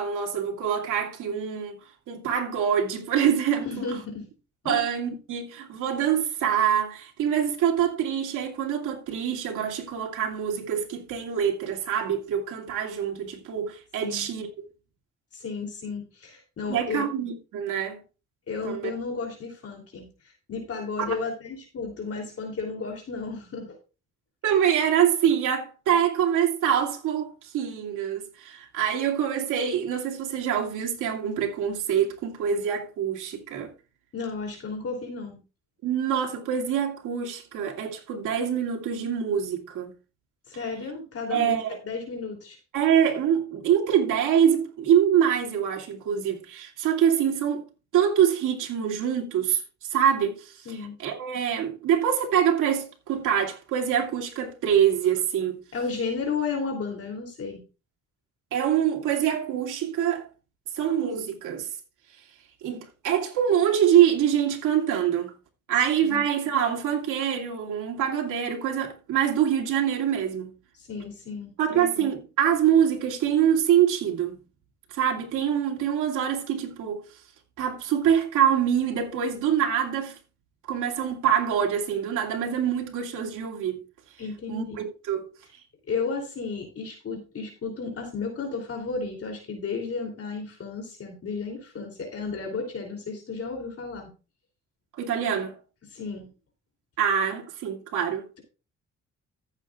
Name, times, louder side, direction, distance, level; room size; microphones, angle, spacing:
voice 1, 0.0-1.8 2.1-3.9 4.6-14.7 16.7-18.0 18.6-18.9 21.0-21.1 24.4-33.7 35.8-39.9 41.3-41.8 42.7-47.6 47.9-49.6 49.9-55.6 58.5-60.2 60.7-61.7 62.6-65.3 65.7-70.5 71.6-74.4 74.9-77.0 77.6-80.2 80.7-83.8 84.5-85.3 94.9-95.5 97.0-98.4, right 9 dB, 85° right, 2.5 m, -25 dB
voice 2, 3.6-4.3 4.6-4.8 14.0-14.3 15.3-17.1 18.5-23.8 34.1-35.4 40.5-41.6 41.8-42.6 50.6-50.9 55.7-57.6 66.0-66.2 70.7-72.1 84.2-84.8 85.9-94.1 95.9-96.3, left 4 dB, 50° left, 3.2 m, -33 dB
15.0 x 8.1 x 2.4 m
cardioid pair, 90°, 30 cm